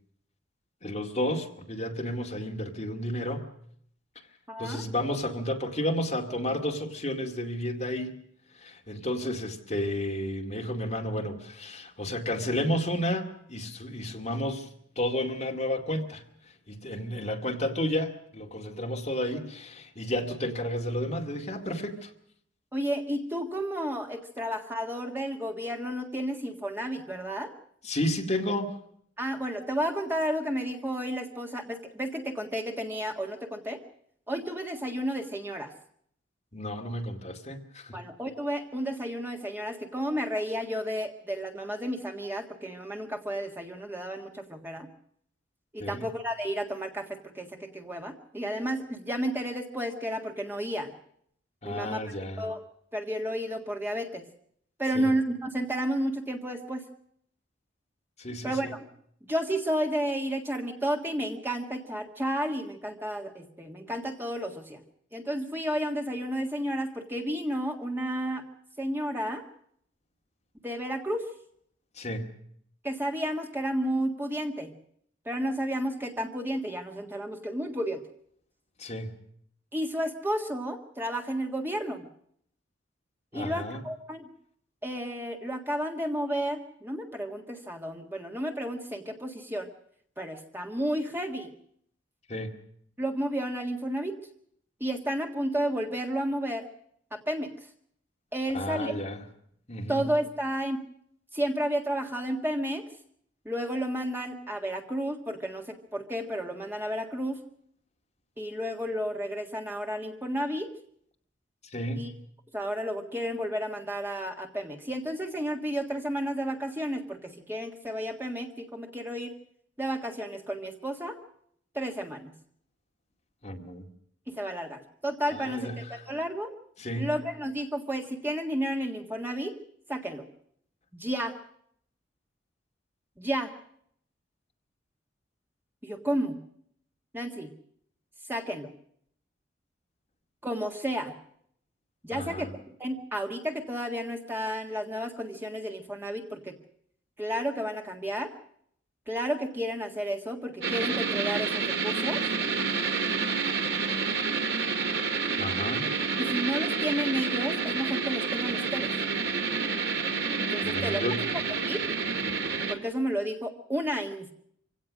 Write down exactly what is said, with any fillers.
de los dos, porque ya tenemos ahí invertido un dinero. Entonces ah. vamos a juntar, porque íbamos a tomar dos opciones de vivienda ahí. Entonces, este, me dijo mi hermano, bueno, o sea, cancelemos una y, y sumamos todo en una nueva cuenta. Y en, en la cuenta tuya lo concentramos todo ahí y ya tú te encargas de lo demás. Le dije, ah, perfecto. Oye, y tú como ex trabajador del gobierno no tienes Infonavit, ¿verdad? Sí, sí tengo. Ah, bueno, te voy a contar algo que me dijo hoy la esposa. ¿Ves que, ves que te conté que tenía o no te conté? Hoy tuve desayuno de señoras. No, no me contaste. Bueno, hoy tuve un desayuno de señoras que como me reía yo de, de las mamás de mis amigas, porque mi mamá nunca fue de desayunos, le daban mucha flojera. Y sí. Tampoco era de ir a tomar cafés porque decía que qué hueva. Y además ya me enteré después que era porque no oía. Mi ah, mamá perdió, perdió el oído por diabetes. Pero sí. no, nos enteramos mucho tiempo después. Sí, sí, Pero bueno, sí. yo sí soy de ir a echar mi tote y me encanta echar chal y me encanta, este, me encanta todo lo social. Y entonces fui hoy a un desayuno de señoras porque vino una señora de Veracruz. Sí. Que sabíamos que era muy pudiente. Pero no sabíamos qué tan pudiente, ya nos enteramos que es muy pudiente. Sí. Y su esposo trabaja en el gobierno. Y lo acaban, eh, lo acaban de mover, no me preguntes a dónde, bueno, no me preguntes en qué posición, pero está muy heavy. Sí. Lo movieron al Infonavit. Y están a punto de volverlo a mover a Pemex. Él ah, salió, yeah. uh-huh. todo está en, siempre había trabajado en Pemex. Luego lo mandan a Veracruz, porque no sé por qué, pero lo mandan a Veracruz. Y luego lo regresan ahora al Infonavit. Sí. Y pues, ahora lo quieren volver a mandar a, a Pemex. Y entonces el señor pidió tres semanas de vacaciones, porque si quieren que se vaya a Pemex, dijo, me quiero ir de vacaciones con mi esposa, tres semanas. Uh-huh. Y se va a alargar. Total, para uh-huh. no ser que tanto largo, sí. lo que nos dijo fue, si tienen dinero en el Infonavit, sáquenlo. Ya. Ya. Y yo, ¿cómo? Nancy, sáquenlo. Como sea. Ya sea que estén, ahorita que todavía no están las nuevas condiciones del Infonavit, porque claro que van a cambiar, claro que quieren hacer eso, porque quieren controlar esos recursos. Y si no los tienen ellos, es mejor que los tengan ustedes. Entonces te lo pongo por aquí. Porque eso me lo dijo una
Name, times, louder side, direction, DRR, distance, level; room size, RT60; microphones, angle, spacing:
voice 1, 0.8-3.5 4.6-8.2 8.6-14.7 15.0-16.2 16.7-22.1 27.8-28.7 36.5-38.0 45.8-46.1 51.6-52.5 54.9-55.1 58.2-58.7 72.0-72.3 78.8-79.1 83.3-83.8 92.3-92.5 98.5-99.2 99.7-100.1 111.7-112.1 123.4-123.8 125.3-125.9 126.8-127.1 142.1-142.5 155.4-155.9 160.6-161.2, left 1 dB, 35° left, 2 dB, 2.1 m, -32 dB
voice 2, 4.5-4.9 22.7-27.5 29.2-33.8 34.3-35.7 37.9-44.9 45.7-50.9 51.6-52.0 52.4-52.6 52.9-54.2 54.8-56.8 58.4-58.8 59.3-64.8 65.1-68.4 68.8-69.4 70.6-71.3 72.8-74.7 75.2-78.0 79.7-82.1 83.3-84.3 84.8-89.7 90.2-91.5 93.0-94.2 94.8-96.7 97.1-97.5 98.3-99.0 99.9-100.8 101.3-102.8 103.4-107.4 108.4-110.7 112.0-112.1 112.5-119.3 119.8-121.2 121.7-122.3 124.3-126.5 126.9-129.6 129.9-130.2 130.9-131.3 133.2-133.5 135.8-136.4 137.1-137.5 138.3-138.7 140.4-141.1 142.0-142.5 142.8-146.5 147.2-148.3 149.1-152.2 156.2-158.9 160.5-161.0 161.7-161.9 162.7-164.3, equal, 10° right, 3 dB, 1.7 m, -32 dB
sound 1, 150.6-162.7, right 5 dB, 60° right, 2.3 m, -29 dB
25.0 x 17.0 x 6.3 m, 0.66 s
head